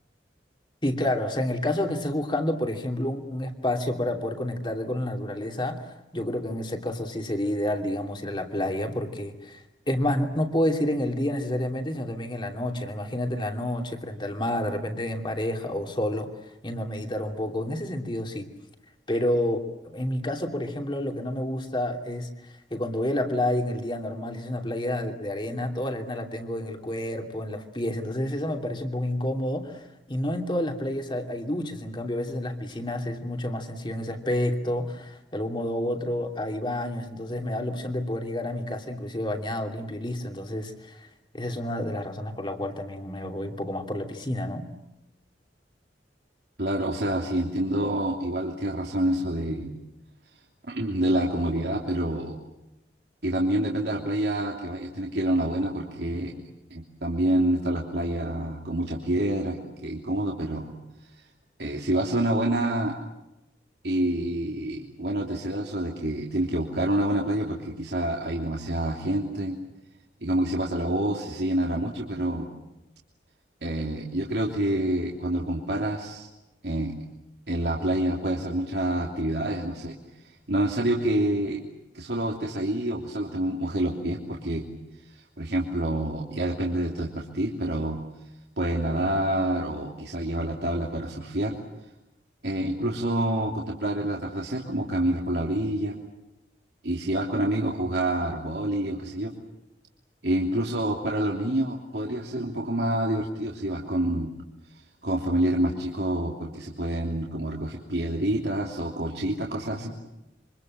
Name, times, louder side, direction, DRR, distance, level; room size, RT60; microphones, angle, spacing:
voice 1, 0.8-16.3 16.6-18.5 19.1-41.1 41.3-44.7, left 1 dB, 25° left, 4 dB, 2.9 m, -29 dB
voice 2, 46.6-49.7 50.7-52.4 53.2-56.3 56.7-60.7 61.1-61.2 61.6-62.9 63.8-69.6 70.2-72.5 73.6-76.3 76.6-76.9 77.5-80.0 80.2-81.6 81.9-84.7 85.1-88.0 88.6-91.6 92.4-96.0 96.8-99.3 100.2-104.3 104.7-110.0, right 1 dB, 65° right, -1 dB, 3.0 m, -27 dB
27.0 x 25.0 x 7.6 m, 0.94 s
head